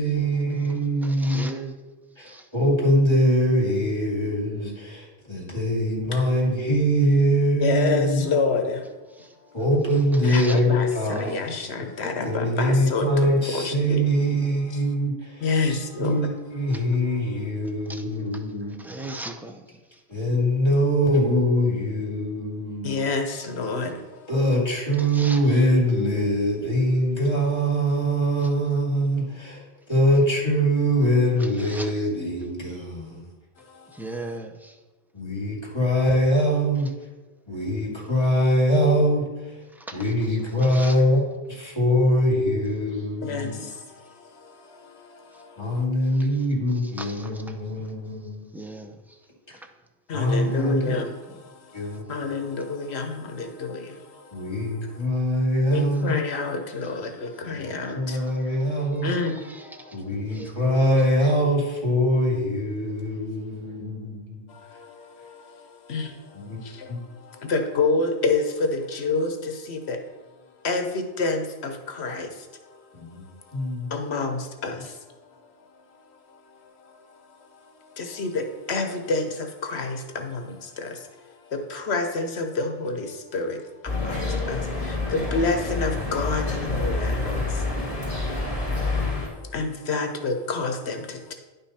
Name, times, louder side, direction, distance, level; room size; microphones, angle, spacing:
voice 1, 0.0-1.5 2.2-8.4 9.5-11.3 11.6-11.9 12.2-15.4 16.0-18.8 20.1-23.0 24.3-33.2 35.1-36.9 37.5-39.6 39.9-41.2 41.5-43.6 45.6-48.4 49.5-49.6 50.1-51.0 51.7-52.0 54.3-56.2 57.4-57.6 57.9-59.1 59.9-64.5 66.3-66.6 66.9-67.0 72.9-73.2 73.5-73.9, equal, 25° left, 2.4 m, -23 dB
voice 2, 0.7-1.8 2.2-2.5 9.1-9.3 10.1-10.6 11.1-11.6 12.0-12.4 13.3-13.4 16.7-16.8 17.9-18.1 18.3-18.4 18.8-20.0 25.0-25.4 28.4-28.5 31.4-31.9 33.9-34.8 39.7-40.1 40.6-41.0 46.1-46.4 46.7-47.5 48.5-49.2 49.5-49.7 50.4-51.4 58.5-60.0 60.3-60.5 61.0-61.1, right 2 dB, ahead, 0.4 m, -39 dB
voice 3, 6.1-6.5 7.6-8.9 9.4-9.6 10.2-14.0 14.7-14.8 15.4-16.3 16.7-17.2 22.8-24.3 33.6-34.1 43.2-45.8 50.1-55.1 55.7-58.7 59.0-60.0 64.5-70.0 70.6-72.9 73.4-75.1 75.6-91.3, left 3 dB, 80° left, 1.2 m, -29 dB
sound 1, 83.9-89.3, left 3 dB, 40° left, 2.3 m, -27 dB
10.5 x 5.5 x 4.2 m
omnidirectional pair, 1.1 m